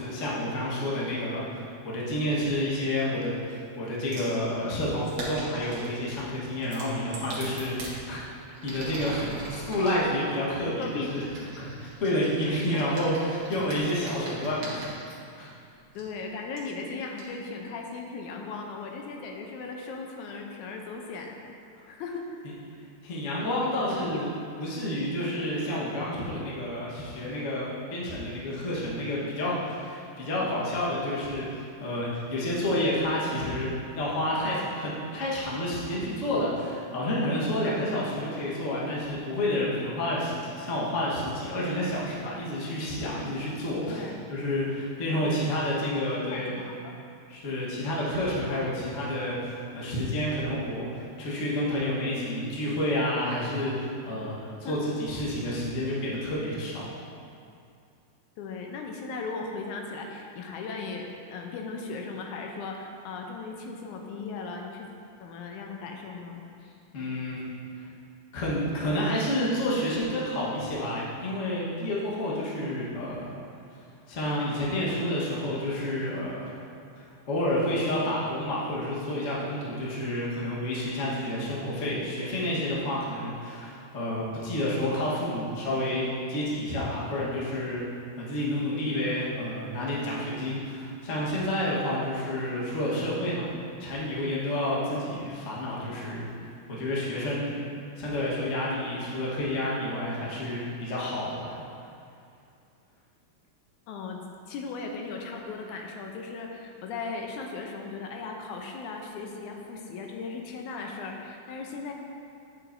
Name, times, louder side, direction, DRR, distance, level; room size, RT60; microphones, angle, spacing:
voice 1, 0.0-8.3 8.6-11.2 11.6-14.9 15.3-15.5 23.0-24.3 24.6-33.7 33.9-46.5 47.3-56.9 66.9-67.4 68.3-73.3 74.1-76.5 76.9-87.8 88.2-93.5 93.8-96.3 96.7-97.5 98.0-101.6, left 1 dB, 50° left, -6 dB, 0.9 m, -29 dB
sound 1, 4.1-4.4 5.0-5.9 6.6-7.9 8.5-10.0 10.8-15.1 15.9-16.0 16.6-16.7 17.2-17.3, right 2 dB, 55° right, 2.0 m, -41 dB
voice 2, 10.8-11.1 11.4-11.5 12.7-12.9 15.9-21.4 21.6-22.5 23.5-24.2 43.8-44.2 45.2-45.4 46.3-47.0 54.6-54.8 58.4-64.9 65.2-66.5 103.9-104.2 104.5-111.9, left 4 dB, 85° left, 2 dB, 2.1 m, -37 dB
9.1 x 7.6 x 2.6 m, 2.5 s
omnidirectional pair, 3.5 m